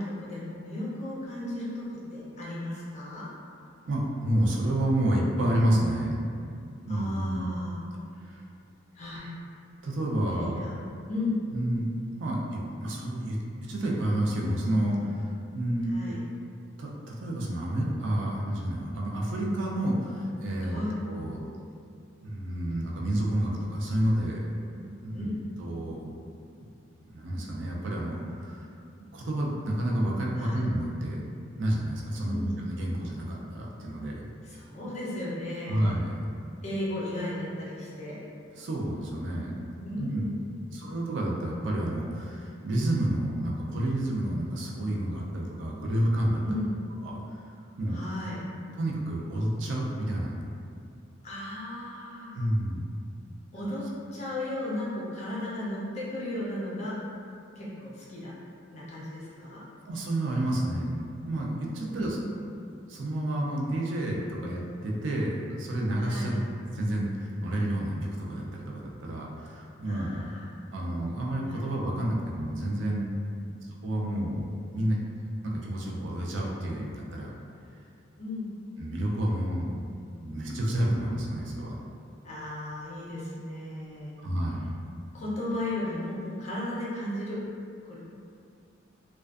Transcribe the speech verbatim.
族でも魅力を感じる時ってありますか？あ、もうそれはもういっぱいありますね。うーん。ああ、はい。例えば、何かうん、うん、まあ、いま、それい一度はいっぱいありますけども、その、うーん、はい。た例えばそのアメああ、じゃない、あの、アフリカの、えっはい。と、うーん、なんか民族音楽とかそういうので、うーんうん。と、なんですかね、やっぱりあの、言葉なかなかわか分かるようはい。になってないじゃないですか、そのような言語じゃなかったらっていうので。そうですよね。はい。英語以外だったりして。そうなんですよね。うん、うん。そういうのとかだったらやっぱりあの、リズムのなんかポリリズムのなんかすごいのがあったりとか、グルーヴ感があったりうん。とか、もうはい。とにかく踊っちゃうみたいな。ああ、うん。踊っちゃうような、こう体が乗ってくるようなのが結構好きだな感じですか？ま、そういうのありますね。まあ、言っちゃったら、そそのままあの ディージェー とかやってて、それ流しちゃはい。全然乗れるような曲とかだったりとかだったら、もう、ああの、あんまり言葉分かんなくても全然そこはもうみんななんか気持ちよく踊れちゃうっていうんだったら、あ、うん。うん、魅力はもうめちゃくちゃあると思いますね、それは。ああ、いいですね。はい。言葉よりも、もう体で感じる、これ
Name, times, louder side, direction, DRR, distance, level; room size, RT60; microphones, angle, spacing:
voice 1, 0.0-1.9 2.1-3.3 6.9-7.8 8.9-9.3 10.3-10.7 11.1-11.4 15.9-16.2 20.7-21.0 25.1-25.4 30.4-30.6 32.2-32.5 34.4-36.0 36.6-38.2 39.8-40.5 46.4-46.8 47.9-48.4 51.2-52.3 53.5-53.8 54.1-57.0 57.6-58.3 58.7-59.6 61.7-62.4 66.0-66.4 69.8-70.5 71.5-71.6 78.2-78.5 82.2-84.2 85.1-87.4 87.8-88.0, left 1 dB, 35° left, -7 dB, 0.5 m, -35 dB
voice 2, 3.9-6.3 6.9-7.5 8.3-8.4 9.8-10.6 11.5-11.9 12.2-16.1 16.8-20.8 21.0-21.3 22.2-24.4 24.8-25.3 25.6-26.0 27.1-28.6 29.1-31.2 31.6-34.3 35.7-36.4 38.6-40.2 40.7-46.4 47.0-47.1 47.8-48.0 48.8-50.4 52.3-52.9 59.9-60.9 61.3-62.2 62.9-66.3 66.7-70.2 70.7-73.0 73.8-74.4 74.7-75.0 75.4-77.3 78.8-79.8 80.2-81.7 84.2-84.7, right 1 dB, 65° right, -3 dB, 0.4 m, -29 dB
2.4 x 2.2 x 2.3 m, 2.4 s
head